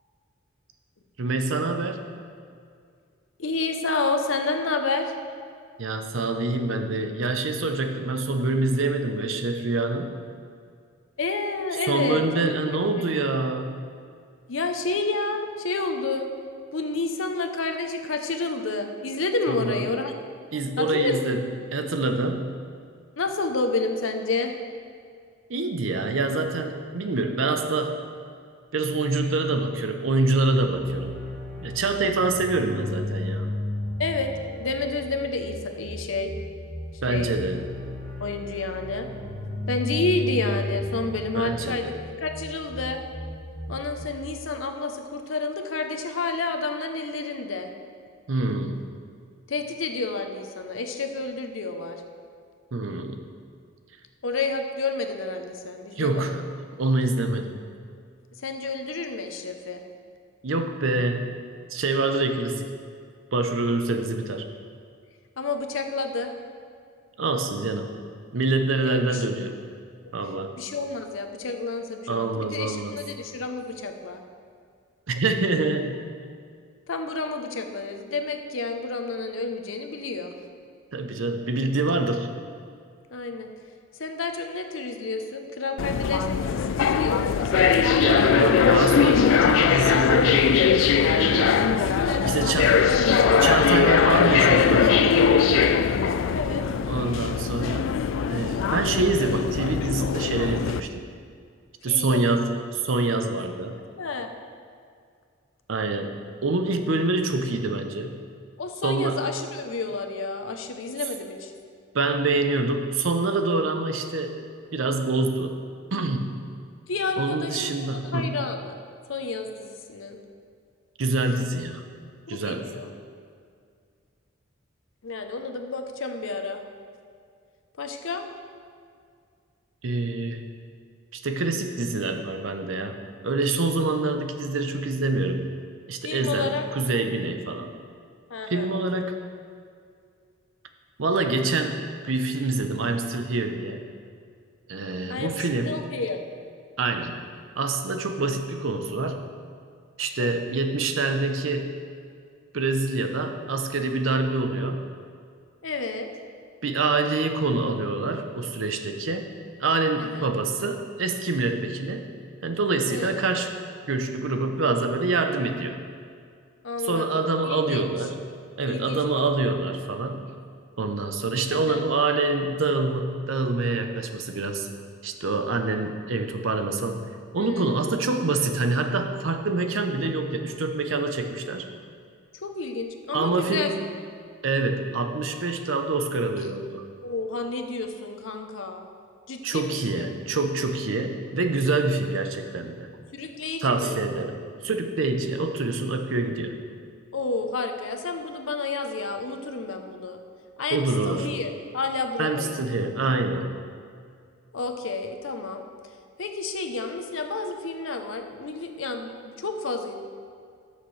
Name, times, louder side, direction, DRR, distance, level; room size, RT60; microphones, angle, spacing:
voice 1, 1.2-2.0 5.8-10.1 11.9-13.8 19.5-19.8 20.5-21.4 21.7-22.5 25.5-28.0 28.7-31.2 31.6-33.5 37.0-37.6 41.3-41.9 48.3-48.8 52.7-53.2 56.0-56.4 56.8-57.6 60.4-61.3 61.7-62.7 63.3-64.5 67.2-67.9 68.3-69.5 70.1-70.5 72.1-73.0 75.1-76.0 80.9-82.3 87.9-90.6 91.1-91.6 92.2-92.7 93.4-95.3 96.9-97.9 98.3-101.0 101.8-103.8 105.7-106.1 106.4-108.2 108.8-109.2 111.9-114.5 114.7-115.6 115.9-116.4 117.2-118.4 121.0-121.9 122.3-122.7 129.8-130.4 131.1-133.0 133.2-135.4 135.9-136.5 136.7-137.7 138.5-139.2 141.0-143.8 144.7-145.7 146.8-147.2 147.6-149.2 150.0-151.8 152.5-154.8 156.6-159.3 159.6-162.1 162.4-163.5 163.9-165.8 166.8-168.2 168.6-170.3 170.8-174.7 175.0-177.0 177.3-181.7 183.1-183.7 184.4-186.8 189.4-192.9 193.6-194.4 194.6-196.6 200.7-201.3 202.2-203.5, right 3 dB, 85° right, 6 dB, 0.7 m, -26 dB
voice 2, 3.4-5.1 11.2-12.5 12.9-13.1 14.5-16.3 16.7-20.1 20.8-21.2 23.2-24.5 34.0-36.3 37.1-37.3 38.2-39.1 39.7-41.9 42.2-43.0 43.7-47.7 49.5-52.0 54.2-56.4 58.4-59.8 65.4-66.3 68.8-69.2 70.0-70.1 70.6-74.2 76.9-80.3 83.1-83.5 83.9-87.8 91.3-92.6 96.3-96.7 101.9-102.3 104.0-104.3 108.6-111.5 116.9-118.8 119.1-120.2 122.3-122.9 125.0-126.6 127.8-128.3 136.0-136.7 138.3-139.0 145.1-145.4 145.6-146.2 150.2-150.4 155.6-156.1 160.0-160.3 162.9-163.2 166.6-167.8 168.7-169.2 171.5-171.8 177.4-177.9 182.3-183.7 187.0-188.9 189.3-190.1 193.1-194.0 197.1-200.2 200.6-202.6 204.5-205.7 206.2-210.0, left 3 dB, 90° left, 6 dB, 0.7 m, -30 dB
sound 1, 30.3-44.0, left 1 dB, 5° left, 1.1 m, -34 dB
sound 2, 85.8-100.8, left 7 dB, 75° left, 0.3 m, -20 dB
13.0 x 6.5 x 3.3 m, 2.2 s
head